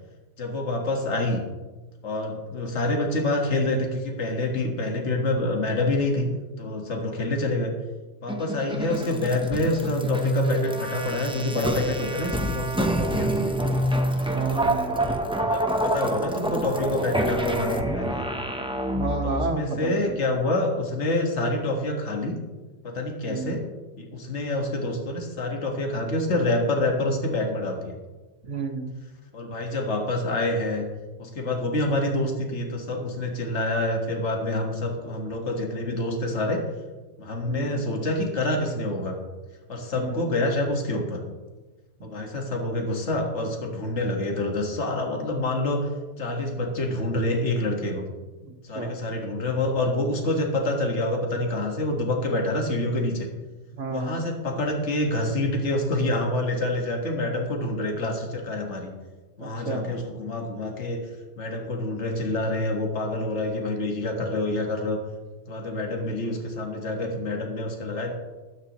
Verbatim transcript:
जब वो वापस आई और सारे बच्चे बाहर खेल रहे थे, क्योंकि पहले टी पहले पीरियड में मैडम ही नहीं थी, तो सब लोग खेलने चले गए। वापस आई है, उसके बैग में उसका टॉफी का पैकेट फटा पड़ा है, जो कि बड़ा पैकेट होता है ना जिसमें बहुत सारी टॉफियाँ होती हैं। पता होगा ना तुमको टॉफी का पैकेट आपके पास में। हाँ तो हाँ, उसमें से पता है। क्या हुआ, उसने सारी टॉफियाँ खा ली, पता नहीं कैसे। हम्म। उसने या उसके दोस्तों ने सारी टॉफियाँ खा के उसके रैपर रैपर उसके बैग में डाल दिए। हम्म। और भाई जब वापस आए हैं, उसके बाद वो भी हमारी दोस्ती थी, तो सब उसने चिल्लाया, या फिर बाद में हम सब हम लोग का जितने भी दोस्त थे सारे, हमने सोचा कि करा किसने होगा, और सबको गया शक उसके ऊपर। और भाई साहब सब हो गए गुस्सा, और उसको ढूंढने लगे इधर उधर सारा, मतलब मान लो चालीस बच्चे ढूंढ रहे हैं एक लड़के को, अच्छा। सारे के सारे ढूंढ रहे हैं वो। और वो उसको जब पता चल गया होगा पता नहीं कहाँ से, वो दुबक के बैठा था सीढ़ियों के नीचे, वहां हाँ। से पकड़ के घसीट के उसको यहाँ वहां ले जा ले जाके मैडम को ढूंढ रहे, क्लास टीचर का है हमारी, वहां अच्छा। जाके उसको घुमा घुमा के मैडम को ढूंढ रहे, चिल्ला रहे हैं, वो पागल हो रहा है कि भाई ये क्या कर रहे हो, ये क्या कर रहे हो। तो बाद में मैडम मिली, उसके सामने जाके फिर मैडम ने उसके लगाए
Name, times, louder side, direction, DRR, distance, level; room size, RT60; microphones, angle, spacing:
voice 1, 0.4-1.4 2.0-6.3 6.6-7.7 8.2-13.6 15.0-15.1 15.5-18.3 19.2-22.4 22.8-23.6 24.0-27.9 29.3-30.9 31.2-36.6 37.2-39.2 39.7-41.2 42.0-45.9 46.2-48.0 48.6-53.3 53.9-58.9 59.4-61.1 61.4-65.0 65.5-68.1, left 2 dB, 65° left, 1 dB, 2.0 m, -27 dB
sound 1, 8.3-19.5, right 1 dB, 5° right, 0.8 m, -27 dB
voice 2, 14.3-15.0 18.9-20.1 23.2-23.5 28.5-28.9 37.5-37.8 40.0-40.3 48.7-48.9 53.7-54.2 59.6-59.9, right 3 dB, 70° right, 3 dB, 1.8 m, -31 dB
20.0 x 9.8 x 3.1 m, 1.2 s
omnidirectional pair, 1.3 m